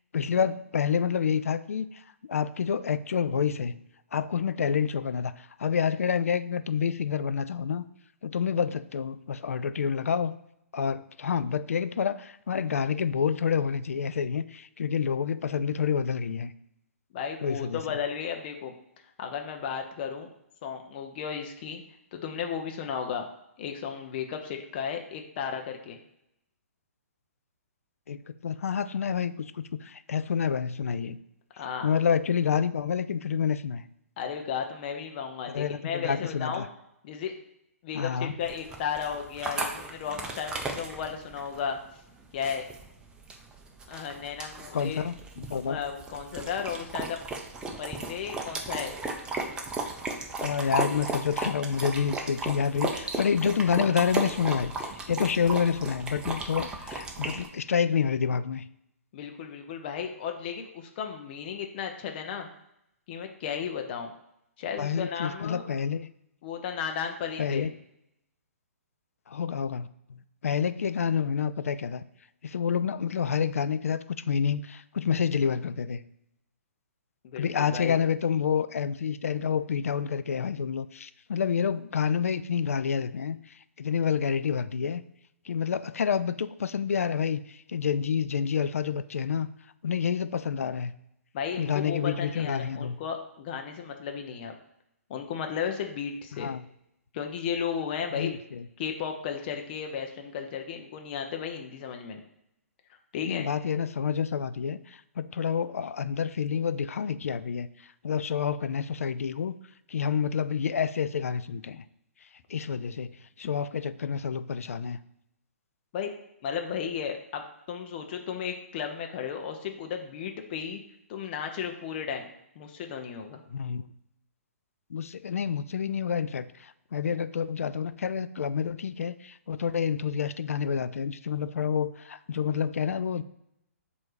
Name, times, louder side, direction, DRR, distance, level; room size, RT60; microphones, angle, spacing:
voice 1, 0.1-2.0 2.3-3.7 4.1-7.8 8.2-10.3 10.7-16.5 17.4-17.8 28.1-31.2 31.8-33.8 35.5-36.7 37.9-38.3 44.7-45.8 50.4-58.7 64.8-66.1 67.4-67.7 69.3-69.9 70.4-72.0 72.4-76.0 77.4-83.4 83.8-85.0 85.5-89.5 89.8-90.9 91.6-93.0 96.3-96.6 98.1-98.6 103.2-107.7 108.0-109.6 109.9-111.8 112.5-115.0 123.5-123.8 124.9-133.2, left 7 dB, 65° left, 13 dB, 0.4 m, -28 dB
voice 2, 17.1-18.7 19.2-20.3 20.6-21.8 22.1-23.2 23.6-26.0 31.6-31.9 34.2-36.7 37.0-37.3 37.8-41.8 42.3-42.7 43.9-45.0 45.5-47.2 47.8-48.9 59.1-62.5 63.1-64.1 64.6-65.6 66.4-67.7 77.2-78.0 91.3-94.5 95.1-96.5 97.1-98.4 98.8-102.2 103.1-103.4 115.9-116.1 116.4-120.8 121.1-122.3 122.6-123.4, left 7 dB, 40° left, 4 dB, 0.7 m, -34 dB
sound 1, 38.4-57.5, right 3 dB, 10° right, 0.6 m, -35 dB
7.5 x 2.8 x 4.8 m, 0.80 s
figure-of-eight pair, 125°, 8 cm